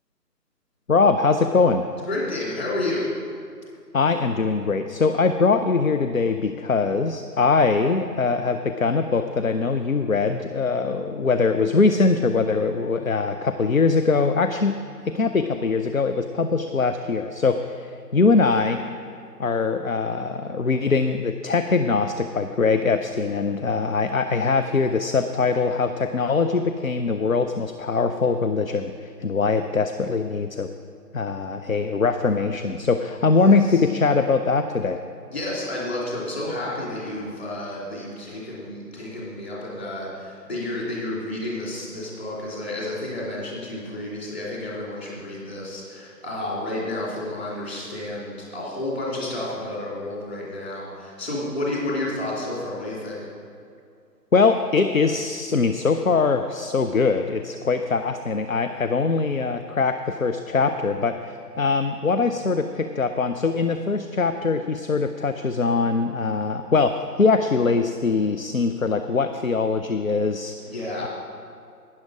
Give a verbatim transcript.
Rob, how's it going? It's great, David. How are you? I am doing great. So I brought you here today because I uh, have begun a book that I know you read, uh, whether it was recent or whether it was uh, a couple years ago. Actually, it can't be a couple years ago. It was published last year. So you and I are uh, reading The Tech Agnostic by Greg Epstein, and uh, I, I have here the subtitle, How Technology Became the World's Most Powerful Religion and Why It Desperately Needs a, uh, a Reformation. So I'm wondering if we could chat about that today. Yes, I'd love to. I'm so happy that you've uh, that you've taken taken me up and uh, that you're that you're reading this this book. As I as I think I mentioned to you previously, I think everyone should read this uh, right now if they want to understand a whole bunch of stuff about our world right now. So, what do you, what are your thoughts so far? What do you think? Well, it is, I mean, so far, so good. It's quite fascinating. I have only uh, cracked the first chapter, but um, what I sort of picked up on, so in the first chapter, he sort of touches on, uh, well, he actually lays the scene for like what theology is. Yeah.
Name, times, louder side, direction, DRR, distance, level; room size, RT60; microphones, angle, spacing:
voice 1, 0.9-1.9 3.9-18.8 19.4-30.7 31.1-35.0 54.3-70.5 71.0-71.1, left 4 dB, 55° left, 8 dB, 0.5 m, -22 dB
voice 2, 2.1-3.1 33.3-33.8 35.3-53.3 70.7-71.1, left 1 dB, 40° left, -5 dB, 3.1 m, -31 dB
12.0 x 9.7 x 5.0 m, 2.4 s
figure-of-eight pair, 160°, 49 cm